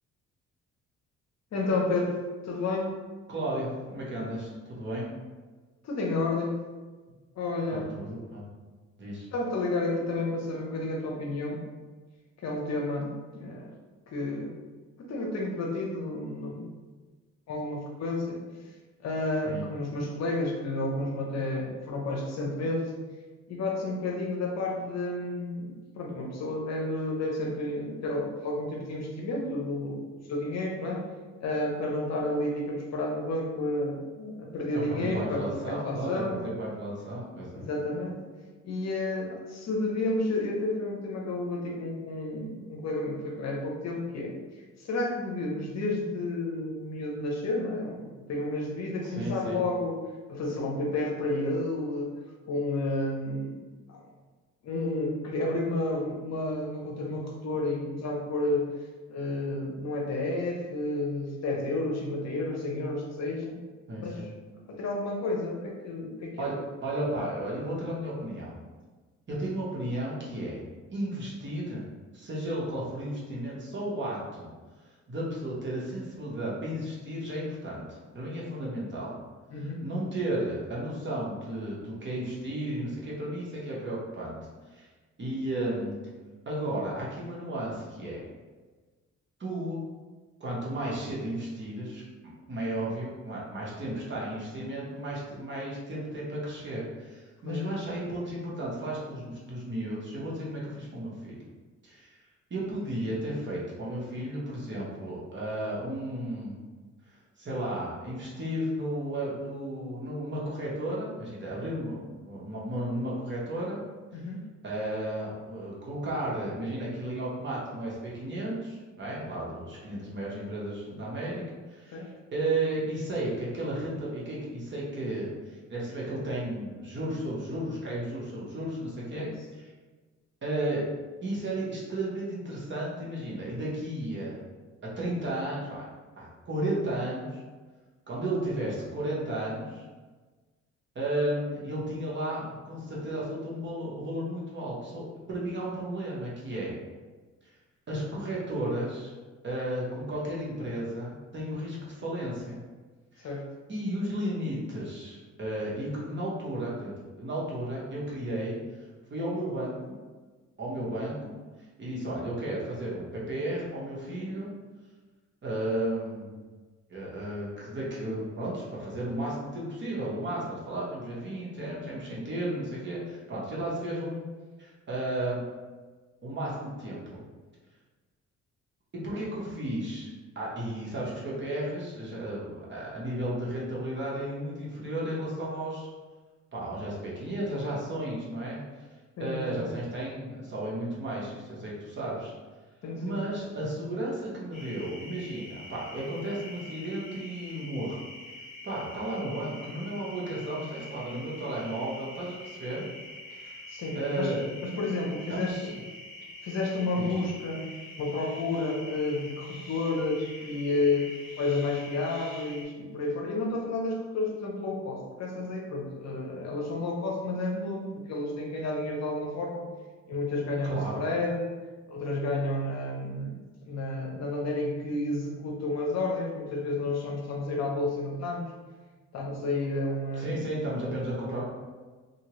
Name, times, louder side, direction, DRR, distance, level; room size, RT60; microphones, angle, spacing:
voice 1, 1.5-2.2 2.4-2.9 5.8-6.6 7.4-7.9 9.3-11.6 12.4-13.7 14.1-14.5 15.0-16.7 17.5-18.4 19.0-22.9 23.5-31.0 31.4-36.4 37.6-38.2 38.6-44.3 44.8-50.0 50.3-52.1 52.4-53.6 53.9-54.0 54.6-58.7 59.1-63.6 64.0-64.2 64.7-66.5 79.5-79.8 97.5-97.6 114.1-114.4 121.9-122.1 129.1-129.3 153.2-153.4 189.2-189.7 192.8-193.2 203.7-204.3 204.6-205.7 206.4-207.7 208.0-211.1 211.4-219.7 220.1-221.5 221.9-228.5 229.1-230.4, left 2 dB, 60° left, 0 dB, 0.7 m, -31 dB
voice 2, 3.3-5.1 7.7-8.4 9.0-9.3 19.4-19.6 34.7-37.7 49.0-49.6 63.9-64.2 66.4-68.6 69.3-70.7 70.9-71.8 72.1-74.5 75.1-79.1 79.8-84.4 84.7-84.9 85.2-86.0 86.5-88.2 89.4-89.9 90.4-92.0 92.5-101.3 101.8-102.1 102.5-106.6 107.4-113.8 114.6-129.3 129.6-129.7 130.4-130.9 131.2-134.4 135.0-135.8 136.2-137.4 138.1-139.8 140.9-146.8 147.9-149.1 149.4-152.6 153.2-153.3 153.7-158.6 159.1-159.9 160.6-161.4 161.8-164.5 165.4-166.3 166.9-174.2 174.6-175.4 176.2-177.2 178.9-185.9 186.5-188.6 189.2-192.3 192.9-198.0 198.6-202.8 203.9-204.5 205.3-205.8 206.9-207.1 220.6-221.0 230.2-231.4, right 1 dB, 40° right, -6 dB, 1.1 m, -33 dB
sound 1, 194.5-212.6, left 2 dB, 25° left, 1.5 m, -45 dB
2.8 x 2.7 x 3.0 m, 1.3 s
cardioid pair, 90°, 30 cm